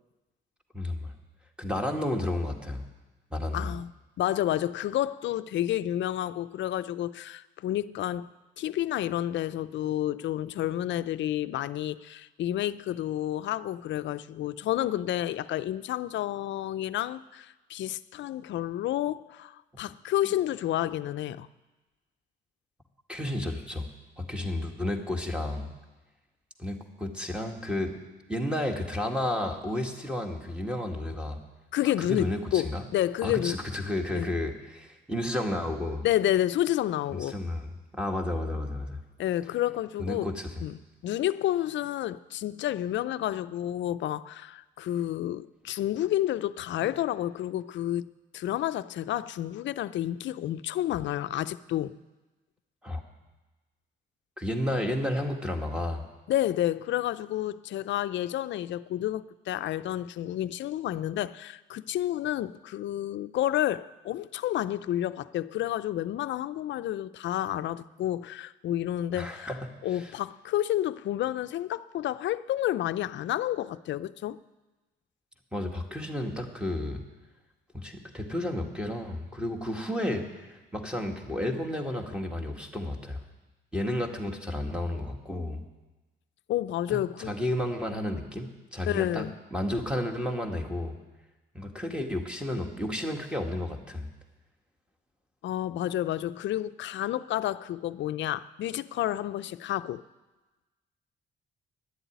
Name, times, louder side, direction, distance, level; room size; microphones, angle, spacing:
voice 1, 0.7-1.1 1.6-2.8 3.3-3.7 23.1-23.9 24.2-25.6 26.6-27.9 28.3-31.4 32.0-32.8 33.2-36.0 37.2-39.0 40.0-40.5 52.8-53.0 54.4-56.0 69.1-70.1 75.5-77.0 77.7-83.2 83.7-85.6 86.9-89.2 89.5-90.9 91.5-94.1, left 1 dB, 5° right, 1.8 m, -32 dB
voice 2, 3.5-3.9 4.2-8.3 8.6-21.5 31.7-33.6 34.1-34.3 36.0-37.4 39.2-40.3 40.6-40.8 41.0-52.0 56.3-69.6 69.8-74.4 86.5-87.3 88.9-89.3 95.4-100.0, left 12 dB, 65° left, 0.5 m, -30 dB
11.0 x 7.9 x 9.4 m
cardioid pair, 90°, 20 cm